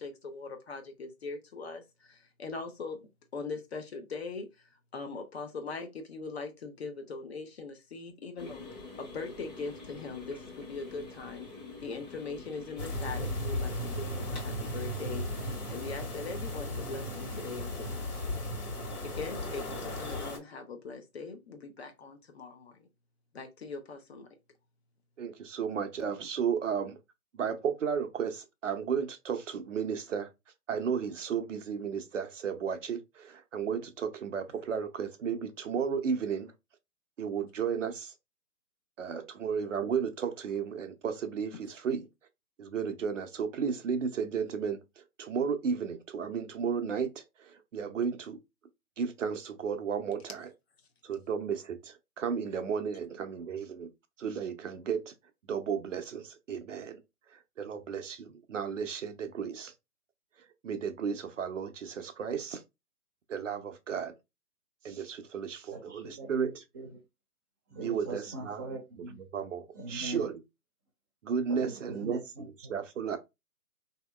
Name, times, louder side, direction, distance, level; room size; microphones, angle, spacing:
voice 1, 0.0-3.0 3.3-8.6 9.0-11.5 11.8-15.3 15.7-18.5 19.0-22.9 23.3-24.3, left 4 dB, 45° left, 0.7 m, -41 dB
sound 1, 8.4-18.0, left 3 dB, 30° left, 1.1 m, -48 dB
sound 2, 12.8-20.4, left 1 dB, 75° left, 1.6 m, -36 dB
voice 2, 25.2-27.0 27.3-30.3 30.7-36.5 37.2-38.1 39.0-42.1 42.6-48.4 49.0-50.5 51.0-53.9 54.2-55.1 55.5-57.0 57.3-59.7 60.6-62.6 63.3-64.1 64.8-66.6 67.8-68.6 69.3-70.4 71.2-72.2 72.7-73.2, right 6 dB, 55° right, 0.6 m, -33 dB
voice 3, 65.7-67.0 67.7-69.2 69.7-70.3 71.5-72.7, right 2 dB, 15° right, 0.6 m, -42 dB
3.3 x 2.7 x 2.2 m
figure-of-eight pair, 140°, 45 cm